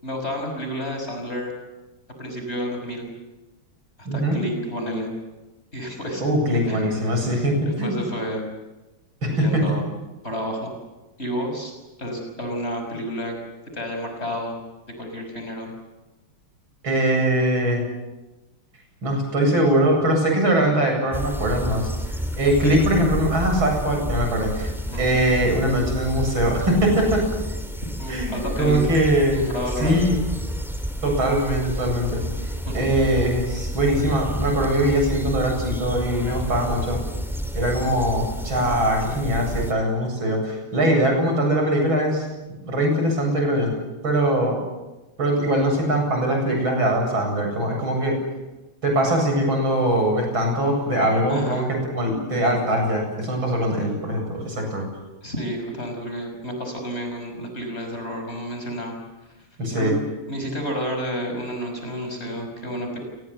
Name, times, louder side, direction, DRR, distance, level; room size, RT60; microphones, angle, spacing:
voice 1, 0.0-1.5 2.2-3.1 4.0-5.1 5.7-6.2 6.7-7.2 7.6-8.4 9.3-9.8 10.2-10.7 11.2-11.7 12.0-13.3 13.7-14.5 15.0-15.7 24.9-25.1 28.0-28.9 29.3-30.0 32.6-32.8 51.3-51.7 55.2-58.9 59.7-59.9 60.3-63.0, equal, 30° left, 3 dB, 6.3 m, -30 dB
voice 2, 4.1-4.4 6.2-8.0 9.2-9.6 16.8-17.8 19.0-27.2 28.1-29.4 29.8-30.2 31.0-32.2 32.7-37.0 37.5-42.3 42.6-43.7 44.0-44.6 45.2-48.1 48.8-54.8 59.6-59.9, right 1 dB, 65° right, 2 dB, 9.0 m, -22 dB
sound 1, 21.1-39.7, equal, ahead, 2.9 m, -30 dB
29.0 x 23.0 x 8.0 m, 1.1 s
omnidirectional pair, 2.3 m